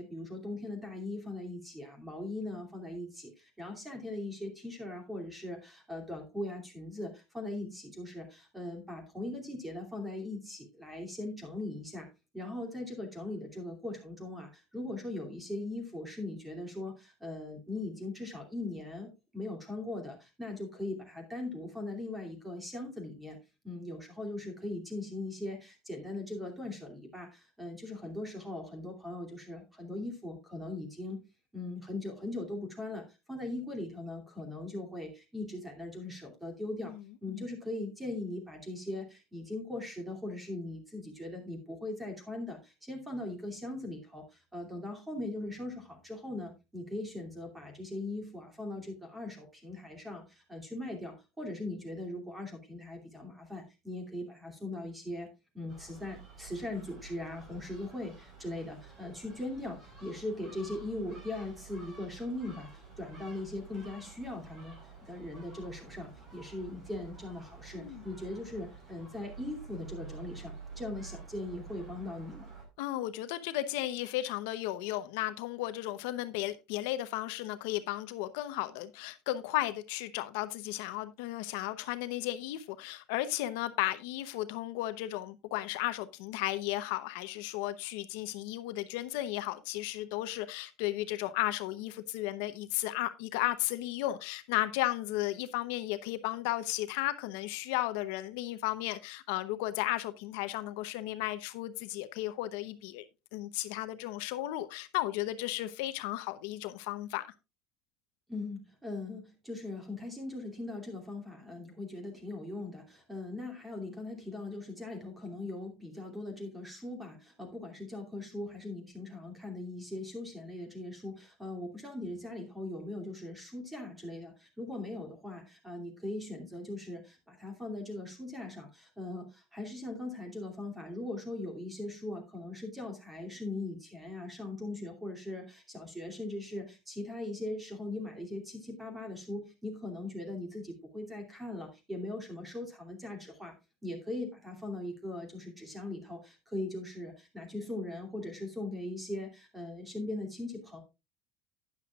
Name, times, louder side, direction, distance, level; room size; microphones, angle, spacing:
voice 1, 0.0-12.1 12.3-23.4 23.6-31.2 31.5-36.9 37.2-55.3 55.5-64.8 65.0-72.5 108.3-143.6 143.8-150.8, left 2 dB, 10° right, 2.7 m, -40 dB
Gull seagull, 55.7-72.7, right 4 dB, 30° right, 4.3 m, -50 dB
voice 2, 67.7-68.1 72.8-103.0 103.3-107.2, left 16 dB, 75° left, 0.8 m, -34 dB
12.0 x 9.8 x 2.4 m
cardioid pair, 155°, 0 cm